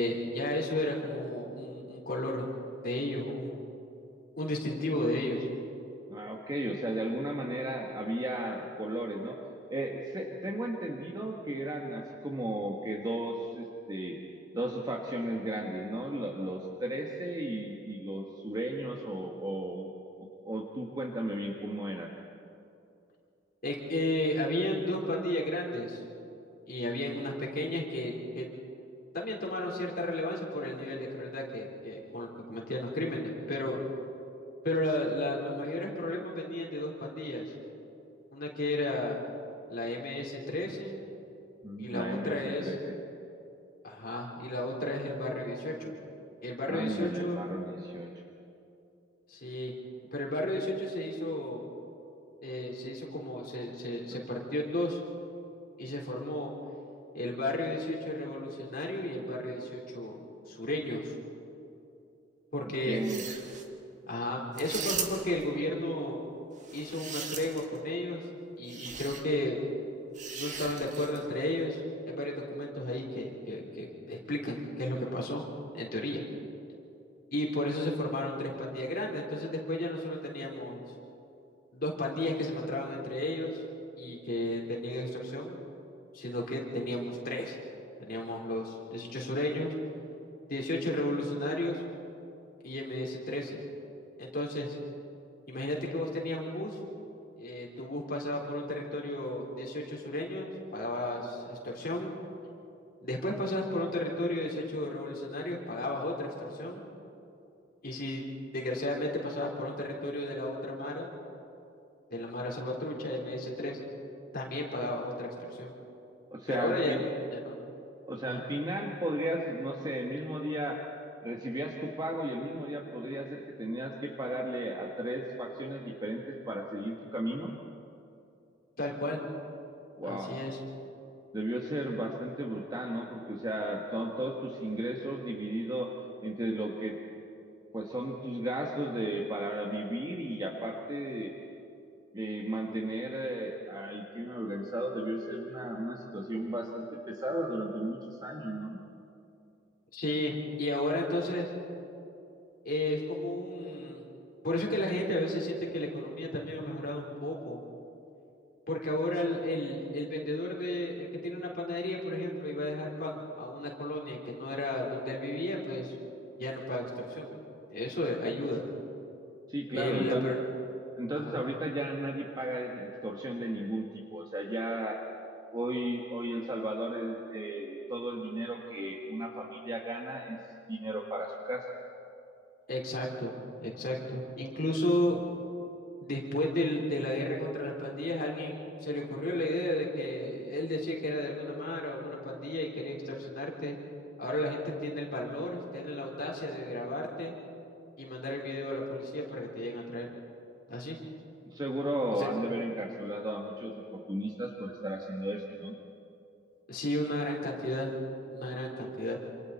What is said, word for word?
Eh, ya eso era como un, un color de ellos, un, un distintivo de ellos. Ah, ok, o sea, de alguna manera había colores, ¿no? Eh, se- tengo entendido que eran así como que dos, este, dos facciones grandes, ¿no? Lo- Los trece y, y los sureños, o, o, o, o tú cuéntame bien cómo eran. Eh, eh, habían dos pandillas grandes y habían unas pequeñas que, que también tomaron cierta relevancia por el nivel de crueldad que, que, con el que cometían los crímenes, pero, pero la- la- los mayores problemas venían de dos pandillas, una que era la M S trece y Mm, la la otra es, ms trece. ajá, y la otra es el barrio dieciocho. El barrio Ándale, el dieciocho, barro dieciocho. sí, pero el barrio dieciocho se hizo, eh, se hizo como, se, se, se partió en dos y se formó el barrio dieciocho revolucionario y el barrio dieciocho sureños, Ok. porque ajá, eso pasó porque el gobierno hizo una tregua con ellos y, y creo que no estaban de acuerdo entre ellos. Hay varios documentos ahí que, que, que explican qué es lo que pasó, en teoría. Y por eso se formaron tres pandillas grandes. Entonces después ya no solo teníamos dos pandillas que se mataban entre ellos y que vendían extorsión, sino que teníamos tres. Teníamos los dieciocho sureños, dieciocho revolucionarios y M S trece. Entonces, imagínate que vos tenías un bus, eh, tu bus pasaba por un territorio dieciocho sureños, pagabas extorsión, después pasabas por un territorio dieciocho revolucionarios, pagabas otra extorsión, y si desgraciadamente pasabas por un territorio de la otra Mara, de la Mara Salvatrucha, M S tres, también pagabas otra extorsión. O Pero sea, al ahora ya, fin, ya no. o sea, al Ajá. final podrías, no sé, el mismo día recibías tu pago y el mismo día podría ser que tenías que pagarle a tres facciones diferentes para seguir tu camino. Tal cual, así Wow, es. debió ser bastante brutal, ¿no? Porque, o sea, to- todos tus ingresos dividido entre lo que, pues, son tus gastos de para vivir y aparte eh, mantener eh, al crimen organizado debió ser una, una situación bastante pesada durante muchos años, ¿no? Sí, y ahora entonces es como un... Por eso que la gente a veces siente que la economía también ha mejorado un poco, porque ahora el, el, el vendedor de, el que tiene una panadería, por ejemplo, y va a dejar pan a una colonia que no era donde él vivía, pues ya no paga extorsión. Eso eh, ayuda. Sí, claro. El, la Entonces, per- entonces Ajá. ahorita ya nadie paga extorsión de ningún tipo. O sea, ya hoy, hoy El Salvador, es, eh, todo el dinero que una familia gana es dinero para su casa. Exacto, exacto. Incluso después del- de la guerra contra las pandillas, a alguien se le ocurrió la idea de que él decía que era de alguna mara o alguna pandilla y quería extorsionarte. Ahora la gente tiene el valor, tiene la audacia de grabarte y mandar el video a la policía para que te lleguen a traer. Así. O Seguro sea, han de haber encarcelado a muchos oportunistas por estar haciendo eso, ¿no? sí, una gran cantidad, una gran cantidad.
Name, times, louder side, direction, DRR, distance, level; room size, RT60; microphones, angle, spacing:
voice 1, 0.0-2.5 2.8-3.6 4.4-5.5 23.6-26.0 26.7-28.5 29.1-33.8 34.6-37.5 38.3-39.2 39.7-41.0 41.8-42.7 43.8-45.9 46.4-47.4 49.3-49.7 50.1-51.6 52.4-55.0 55.8-56.5 57.1-60.2 60.5-61.1 62.5-63.0 64.1-66.2 66.7-68.3 68.6-69.6 70.3-75.4 75.7-76.2 77.3-80.8 81.7-83.6 84.0-85.6 86.1-87.6 88.0-89.7 90.5-91.8 92.6-93.6 94.2-94.8 95.5-96.8 97.4-102.1 103.0-106.8 107.8-108.2 108.5-111.1 112.1-113.8 114.3-115.7 116.5-117.0 117.3-117.6 118.2-118.4 128.8-129.2 130.0-130.6 149.9-151.5 152.6-154.0 154.4-157.6 158.7-165.9 166.4-167.4 167.7-168.7 169.7-170.4 171.1-171.4 182.7-183.3 183.6-185.2 186.0-193.7 194.2-197.3 198.0-200.1 200.7-201.0 202.2-202.4 206.7-207.9 208.3-209.2, left 1 dB, 55° left, -1 dB, 4.0 m, -33 dB
voice 2, 6.1-9.4 9.7-14.2 14.5-19.9 20.4-22.1 41.6-43.0 46.7-48.1 62.9-63.2 116.3-117.0 118.1-120.8 121.2-127.5 130.0-130.4 131.3-135.9 136.2-137.0 137.7-141.3 142.1-148.8 169.5-170.3 171.0-175.0 175.5-180.4 180.7-181.8 201.5-205.8, right 1 dB, 20° right, 0 dB, 1.5 m, -35 dB
sound 1, 62.9-63.7 64.6-65.4 66.6-67.8 68.7-69.2 70.2-71.3, right 6 dB, 40° right, 1.7 m, -38 dB
27.5 x 27.0 x 4.2 m, 2.6 s
head